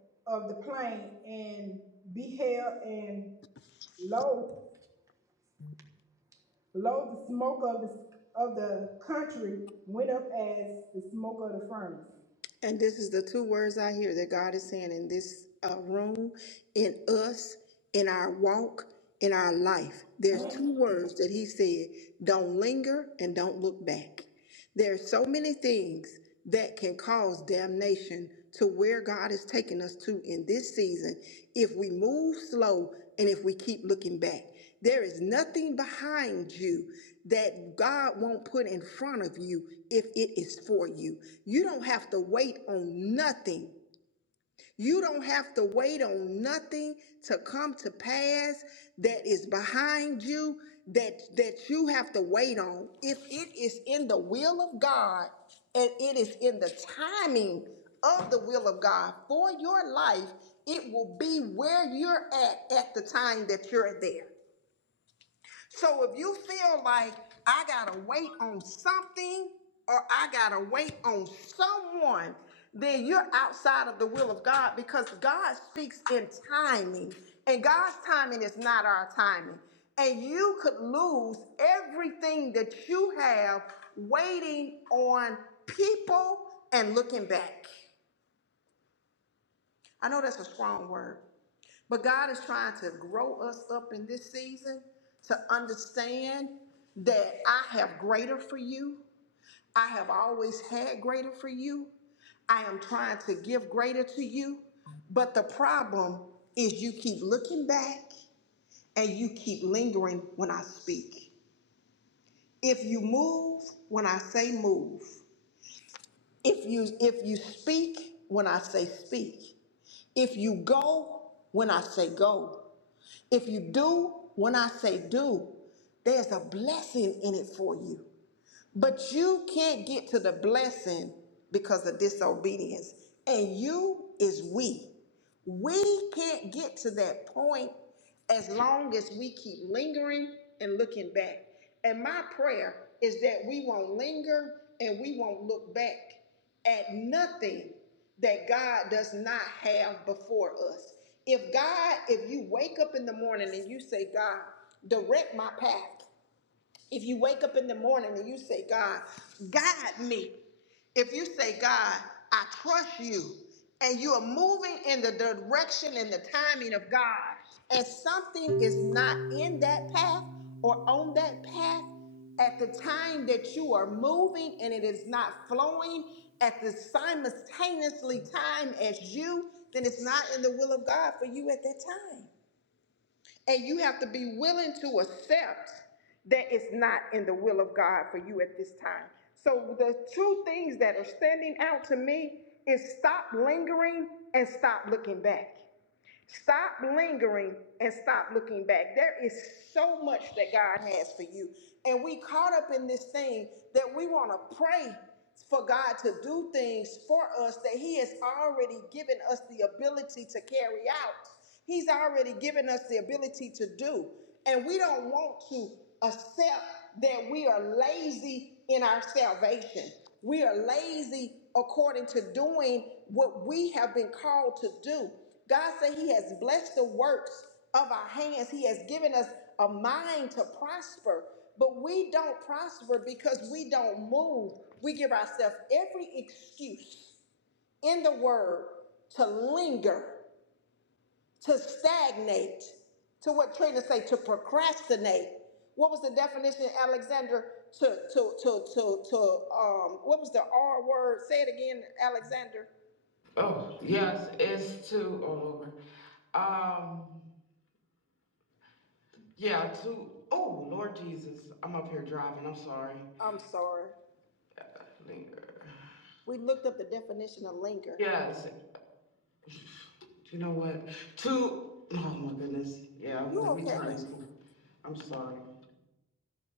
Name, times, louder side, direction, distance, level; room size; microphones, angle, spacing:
voice 1, 0.3-1.8 2.0-3.3 4.0-4.5 6.7-7.9 8.3-12.0 20.3-20.5, right 1 dB, 15° right, 1.4 m, -34 dB
voice 2, 12.6-15.4 15.6-17.6 17.9-18.7 19.2-21.9 22.2-24.1 24.5-26.1 26.4-32.9 33.2-34.4 34.8-39.6 39.9-41.2 41.5-43.7 44.8-47.0 47.2-50.6 50.9-55.3 55.7-57.7 58.0-60.4 60.7-64.3 65.4-69.5 69.9-72.4 72.7-77.2 77.5-79.6 80.0-87.8 90.0-91.2 91.9-94.8 95.2-96.6 97.0-99.0 99.7-101.9 102.5-106.3 106.6-108.2 109.0-111.3 112.6-115.1 115.6-115.8 116.4-119.5 119.9-122.7 123.1-125.6 126.1-128.0 128.7-131.1 131.5-132.9 133.3-134.9 135.5-137.8 138.3-141.4 141.8-146.1 146.6-147.8 148.2-150.9 151.3-156.0 156.9-160.4 161.0-163.4 163.8-167.4 167.7-170.3 170.6-171.9 172.4-182.3 183.5-185.9 186.3-189.1 189.5-192.4 192.7-195.5 196.3-201.5 201.8-205.1 205.5-211.3 211.7-214.2 214.5-215.8 216.0-220.0 220.2-225.1 225.5-227.4 227.7-231.3 231.6-234.6 234.8-237.0 237.8-240.3 241.4-242.7 243.2-245.4 245.8-252.7 263.2-263.9 266.3-268.0 273.2-274.0, left 5 dB, 55° left, 0.5 m, -29 dB
Harp, 168.5-174.5, left 1 dB, 70° right, 1.0 m, -38 dB
voice 3, 253.3-257.2 259.1-263.0 265.0-265.3 265.6-266.1 268.0-268.5 269.4-269.9 270.3-271.5 271.9-274.2 274.8-275.5, left 1 dB, 75° left, 2.3 m, -34 dB
14.0 x 6.7 x 9.9 m
head